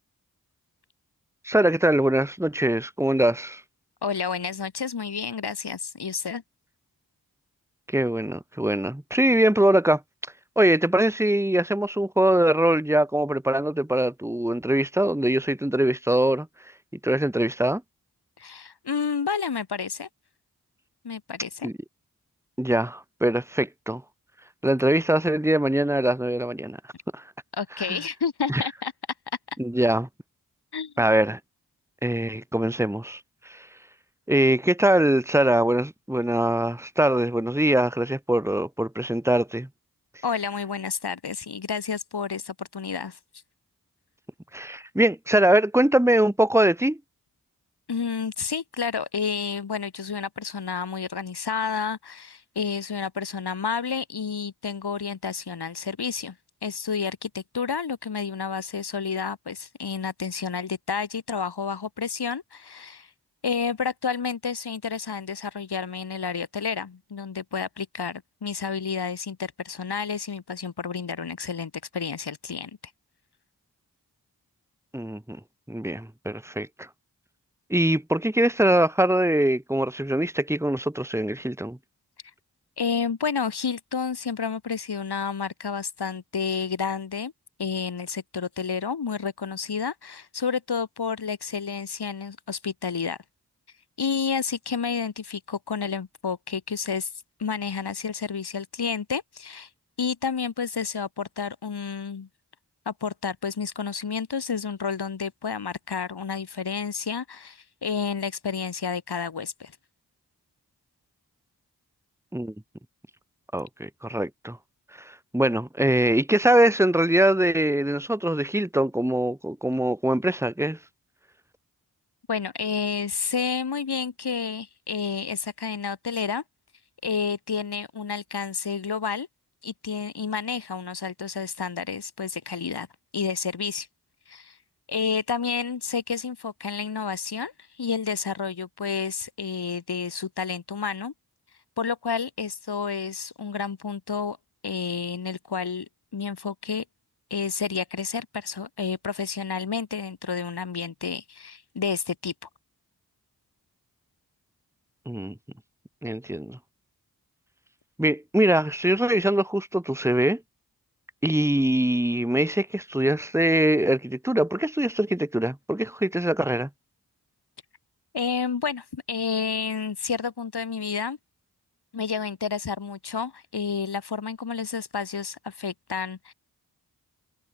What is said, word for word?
Sara, ¿qué tal? Buenas noches, ¿cómo andás? Hola, buenas noches. Muy bien, gracias. ¿Y usted? Qué bueno, qué bueno. Sí, bien por ahora acá. Oye, ¿te parece si hacemos un juego de rol ya como preparándote para tu entrevista, donde yo soy tu entrevistador y tú eres la entrevistada? Mm, vale, me parece. Me parece. Y- Ya, perfecto. La entrevista va a ser el día de mañana a las nueve de la mañana. Ok. Ya, a ver, eh, comencemos. Eh, ¿qué tal, Sara? Buenas, buenas tardes, buenos días, gracias por, por presentarte. Hola, muy buenas tardes y gracias por esta oportunidad. Bien, Sara, a ver, cuéntame un poco de ti. Mm, sí, claro. Eh, bueno, yo soy una persona muy organizada, eh, soy una persona amable y tengo orientación al servicio. Estudié arquitectura, lo que me dio una base sólida, pues, en atención al detalle y trabajo bajo presión. Eh, pero actualmente estoy interesada en desarrollarme en el área hotelera, donde pueda aplicar mis habilidades interpersonales y mi pasión por brindar una excelente experiencia al cliente. Ujú, bien, perfecto. ¿Y por qué quieres trabajar de- como recepcionista aquí con nosotros en el Hilton? Eh, bueno, Hilton siempre me ha parecido una marca bastante grande eh, en el sector hotelero, muy reconocida, sobre todo por la excelencia en hospitalidad. Y así que me identifico con el enfoque que ustedes manejan hacia el servicio al cliente. Y también pues deseo aportar un, aportar pues mis conocimientos desde un rol donde pueda marcar una diferencia en la experiencia de cada huésped. Mm, ok, correcto. Bueno, eh, ¿y qué sabes en realidad de, de nosotros, de Hilton, como, co- como, como empresa? ¿Qué es? Bueno, eh, sé muy bien que eh, esta cadena hotelera eh, tiene un alcance global y, tie- y maneja unos altos estándares pues de calidad y de servicio. Eh, también sé que se enfoca en la innovación y el desarrollo pues eh, de su talento humano, por lo cual esto es un gran punto eh, en el cual mi enfoque eh, sería crecer perso- eh, profesionalmente dentro de un ambiente de este tipo. Ujú, entiendo. Bien, mira, estoy revisando justo tu C V y me dice que estudiaste arquitectura. ¿Por qué estudiaste arquitectura? ¿Por qué escogiste esa carrera? Eh, bueno, en cierto punto de mi vida me llegó a interesar mucho eh, la forma en cómo los espacios afectan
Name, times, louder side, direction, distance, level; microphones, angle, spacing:
voice 1, 1.4-3.6 7.9-10.0 10.6-16.5 17.0-17.8 21.6-21.7 22.6-24.0 24.6-26.8 27.1-27.2 27.9-28.0 28.5-28.6 29.6-30.1 31.0-31.4 32.0-33.2 33.4-33.7 34.3-39.7 44.5-47.0 74.9-75.4 75.7-76.9 77.7-81.8 112.3-112.5 113.5-114.6 115.0-120.8 155.1-155.3 156.0-156.6 158.0-160.4 161.2-166.7, right 1 dB, 5° right, 2.9 m, -23 dB
voice 2, 4.0-6.4 18.4-20.1 21.0-21.7 27.5-28.9 30.7-31.1 40.2-43.2 47.9-56.3 56.6-63.1 63.4-72.7 82.8-87.3 87.6-93.2 94.0-97.1 97.4-99.7 100.0-102.3 102.8-109.7 122.3-126.4 127.0-129.3 129.6-132.9 133.1-133.9 134.3-134.6 134.9-141.1 141.8-144.4 144.6-146.8 147.3-152.3 168.1-171.2 171.9-176.3, left 6 dB, 85° left, 6.6 m, -30 dB
cardioid pair, 45°, 38 cm